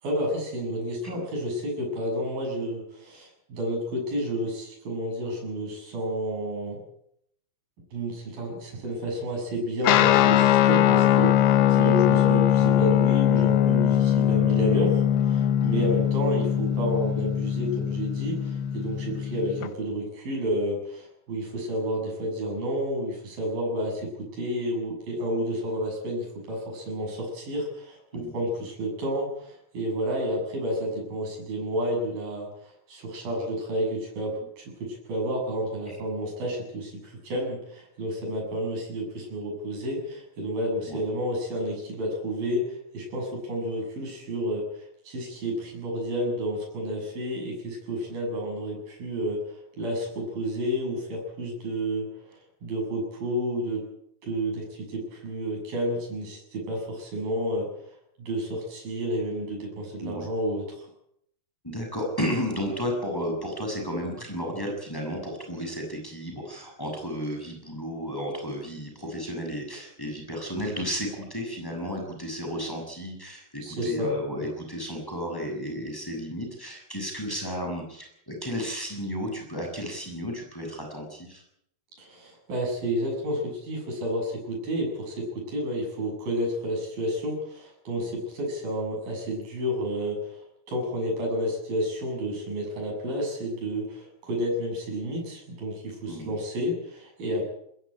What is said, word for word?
Ah bah, après c'est une bonne question. Après je sais que par exemple moi je d'un autre côté je aussi comment dire? Je me sens d'une certain certaine façon assez bien dans ce système parce que c'est là où je me sens le plus épanoui, où j'ai un peu une vie qui va à mille à l'heure. Mais en même temps, il faut pas en abuser comme j'ai dit et donc j'ai pris avec un peu de recul, heu, où il faut savoir des fois dire non, où il faut savoir, bah, s'écouter ou et un ou deux soirs dans la semaine, il faut pas forcément sortir ou prendre plus le temps et voilà et après, bah, ça dépend aussi des mois et de la surcharge de travail que tu vas tu que tu peux avoir. Par exemple, à la fin de mon stage, c'était aussi plus calme, donc ça m'a permis aussi de plus me reposer et donc voilà, donc c'est Ouais. vraiment aussi un équilibre à trouver et je pense qu'il faut prendre du recul sur, heu, qu'est-ce qui est primordial dans ce qu'on a fait et qu'est-ce qu'au final, bah, on aurait pu, heu, là, se reposer ou faire plus de de repos ou de de d'activités plus, heu, calmes qui ne nécessitaient pas forcément, heu, de sortir et même de dépenser de Ouais. l'argent ou autre. D'accord. Donc toi, pour, heu, pour toi, c'est quand même primordial finalement pour trouver cet équilibre entre, heu, vie boulot, heu, entre vie professionnelle et et vie personnelle, de s'écouter finalement, écouter ses ressentis, C'est écouter, heu, ça. ouais, écouter son corps et et et ses limites. Qu'est-ce que ça, mmh, quels signaux tu peux à quels signaux tu peux être attentif? Bah, c'est exactement ce que tu dis, il faut savoir s'écouter et pour s'écouter, bah, il faut connaître la situation. Donc c'est pour ça que c'est un assez dur, heu, tant qu'on n'est pas dans la situation, de se mettre à la place et de connaître même ses limites. Donc il faut se Mmh. lancer et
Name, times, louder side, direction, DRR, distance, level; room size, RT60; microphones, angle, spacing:
voice 1, 0.0-6.8 7.9-53.8 54.2-57.7 58.2-60.9 73.6-74.1 82.0-97.4, equal, 65° right, 0 dB, 9.0 m, -30 dB
Guitar, 9.8-19.7, left 11 dB, 90° left, 3.1 m, -21 dB
voice 2, 61.6-81.4 96.1-96.3, equal, 5° left, 2 dB, 6.8 m, -33 dB
21.5 x 14.5 x 10.0 m, 0.73 s
omnidirectional pair, 4.5 m